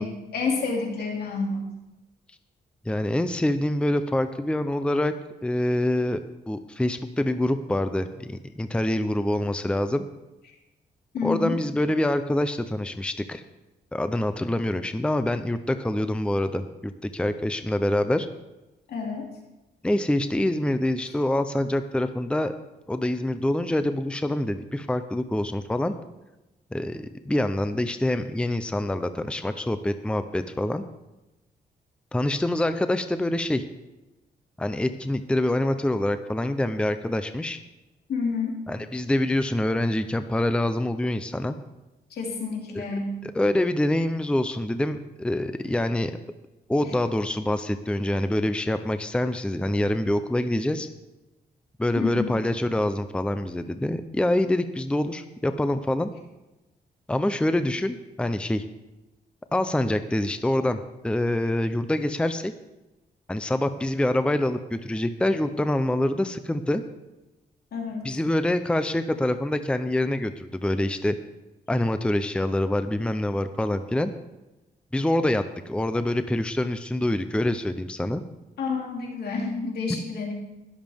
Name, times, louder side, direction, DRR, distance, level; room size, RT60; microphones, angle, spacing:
voice 1, 0.0-1.7 11.1-11.5 18.9-19.3 38.1-38.5 42.1-43.1 52.0-52.3 67.7-68.1 78.6-80.3, left 4 dB, 75° left, 0 dB, 2.7 m, -29 dB
voice 2, 2.8-5.1 5.4-6.2 6.5-10.1 11.2-13.4 13.9-18.3 19.8-22.6 22.9-25.9 26.7-30.8 32.1-33.6 34.6-37.6 38.7-41.6 42.8-42.9 43.2-46.1 46.7-50.9 51.8-56.1 57.1-58.6 59.5-60.8 61.0-62.5 63.3-66.8 68.0-71.2 71.7-74.1 74.9-78.2, left 1 dB, 5° left, 10 dB, 0.6 m, -25 dB
21.0 x 7.3 x 3.6 m, 1.0 s
cardioid pair, 85°, 17 cm